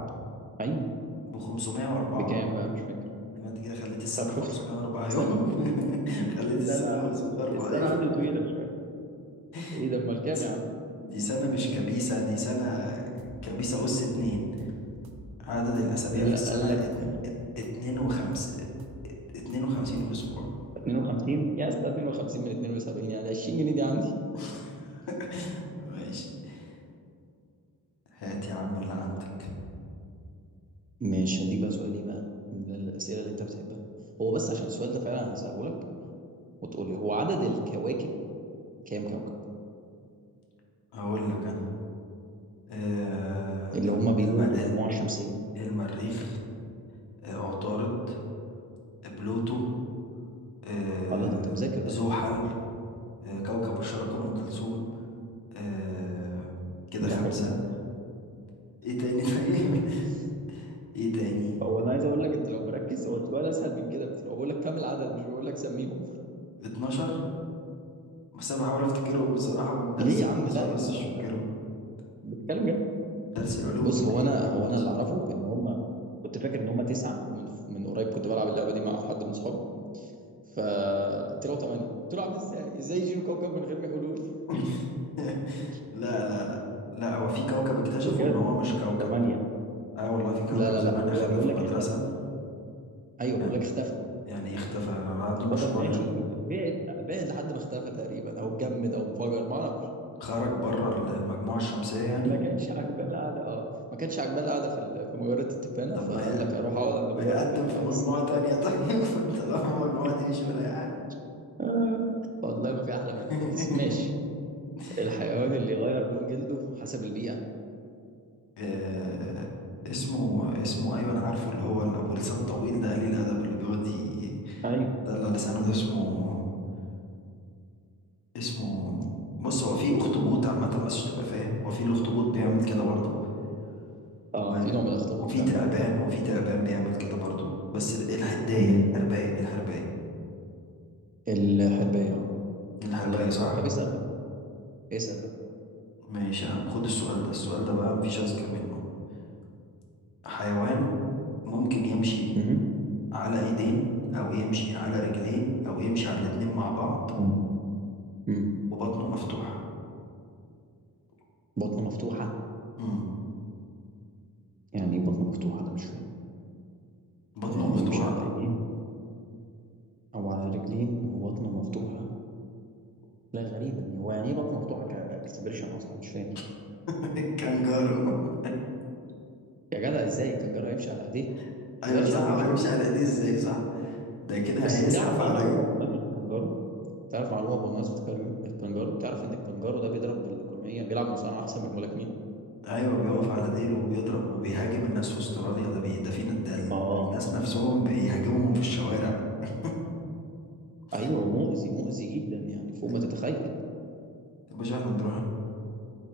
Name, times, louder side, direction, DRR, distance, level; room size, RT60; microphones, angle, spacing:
voice 1, 1.3-2.3 3.4-7.9 9.5-9.8 10.4-10.5 11.0-13.0 13.4-14.4 15.4-18.7 19.0-19.1 19.4-20.5 24.3-26.7 28.1-29.5 40.9-41.6 42.7-44.7 45.6-46.4 47.2-48.2 49.0-49.7 50.6-51.6 51.8-52.5 53.2-54.8 55.5-56.5 56.9-57.5 58.8-60.1 60.5-61.6 61.9-62.0 66.6-67.2 68.3-70.2 70.6-71.4 73.3-74.9 84.5-84.9 85.2-86.6 86.9-89.1 89.9-92.0 93.4-93.5 94.3-96.1 100.2-102.3 106.0-106.4 107.1-110.9 113.3-114.0 114.8-115.0 118.6-119.4 119.8-124.6 125.1-126.4 128.3-129.0 129.4-133.1 134.4-134.8 135.3-139.8 142.8-143.6 146.1-148.8 150.2-150.9 151.4-152.3 153.1-157.0 158.8-159.6 162.8-163.0 167.3-168.3 177.1-178.1 181.8-185.6 192.6-196.7 197.1-199.1 199.4-199.7 202.9-203.0 204.5-205.2, equal, 85° left, 0 dB, 1.3 m, -29 dB
voice 2, 2.2-3.0 4.2-4.6 5.2-5.5 6.5-7.2 7.5-8.8 9.7-10.6 16.1-17.2 20.8-24.1 31.0-32.2 32.5-33.8 34.2-35.7 36.6-38.1 38.9-39.2 43.7-45.3 51.1-52.0 57.0-57.5 61.6-66.0 70.0-71.4 72.2-72.8 73.8-75.8 76.3-79.6 79.9-80.1 80.5-84.2 88.0-88.4 89.0-89.4 90.5-91.8 93.2-93.9 95.5-99.8 102.2-103.6 104.0-108.0 111.6-112.1 112.4-114.1 115.0-117.4 124.6-124.9 134.3-135.7 138.5-138.8 141.3-142.3 143.1-144.0 144.9-145.3 152.3-152.6 157.2-157.3 158.3-158.5 161.6-162.3 164.7-166.0 167.5-168.6 170.1-172.1 173.3-176.3 179.7-181.3 181.9-182.7 184.6-186.5 187.1-192.1 196.7-197.1 200.9-203.5, right 2 dB, 25° right, 3 dB, 0.5 m, -30 dB
sound 1, 13.2-13.4 13.9-15.3 15.7-17.2 17.6-19.1 19.5-20.7, right 3 dB, 75° right, 0.7 m, -46 dB
8.7 x 3.0 x 5.1 m, 2.4 s
wide cardioid pair, 130°, 38 cm